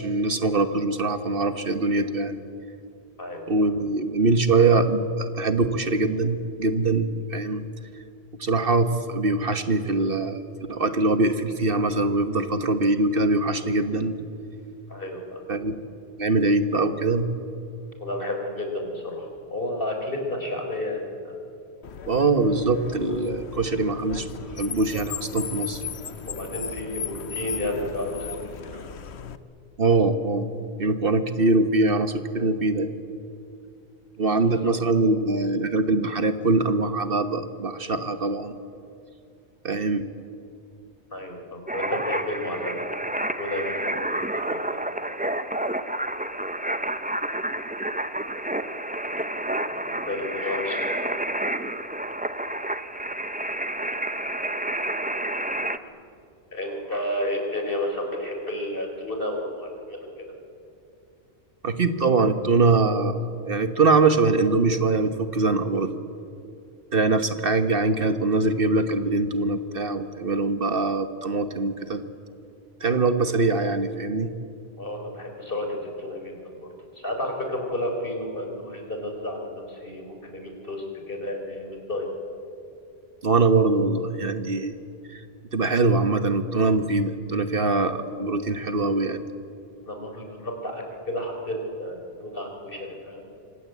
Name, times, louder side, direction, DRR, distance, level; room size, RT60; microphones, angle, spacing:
voice 1, 0.0-2.4 3.5-7.6 8.4-10.4 10.7-14.1 15.5-15.8 16.2-17.3 22.1-24.3 24.6-25.8 29.8-33.0 34.2-38.6 39.6-40.0 61.6-65.9 66.9-72.0 72.8-74.3 83.2-84.8 85.1-85.2 85.5-89.2, right 3 dB, 55° right, 9 dB, 1.4 m, -23 dB
voice 2, 3.2-3.7 14.9-15.4 18.0-21.4 26.3-28.9 34.3-34.7 41.1-42.8 43.4-44.8 49.6-50.9 55.5-55.8 56.5-60.1 74.8-76.7 76.9-82.1 89.8-93.2, left 1 dB, 50° left, 2 dB, 5.1 m, -32 dB
Car, 21.8-29.4, left 7 dB, 70° left, 1.2 m, -36 dB
sound 1, 41.7-55.8, right 1 dB, 10° right, 0.7 m, -29 dB
27.5 x 25.0 x 8.4 m, 2.6 s
omnidirectional pair, 1.2 m